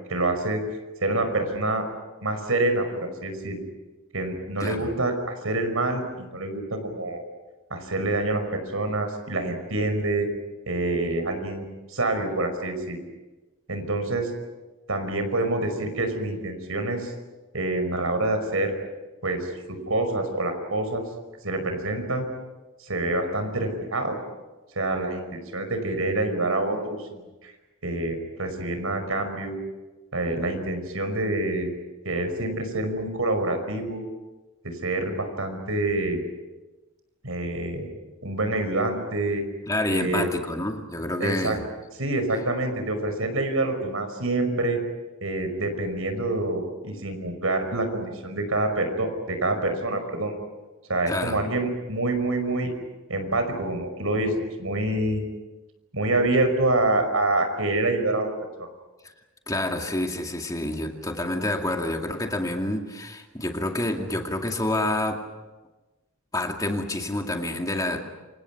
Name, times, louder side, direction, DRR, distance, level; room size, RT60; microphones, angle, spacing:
voice 1, 0.1-0.6 1.0-1.8 2.2-3.6 4.1-7.2 7.7-10.3 10.7-11.7 11.9-13.0 13.7-14.3 14.9-17.1 17.5-18.7 19.2-21.0 21.4-22.3 22.9-24.2 24.8-27.5 27.8-29.6 30.1-31.7 32.1-34.0 34.6-36.2 37.2-37.9 38.2-39.4 39.9-40.3 41.2-41.6 42.0-44.8 45.2-50.3 50.9-52.7 53.1-55.2 55.9-58.3 58.6-58.7, right 2 dB, 85° right, 7 dB, 5.5 m, -26 dB
voice 2, 39.7-41.6 51.1-51.4 59.5-65.2 66.3-68.0, left 1 dB, 15° left, 3 dB, 2.3 m, -28 dB
28.5 x 26.5 x 6.1 m, 1.2 s
head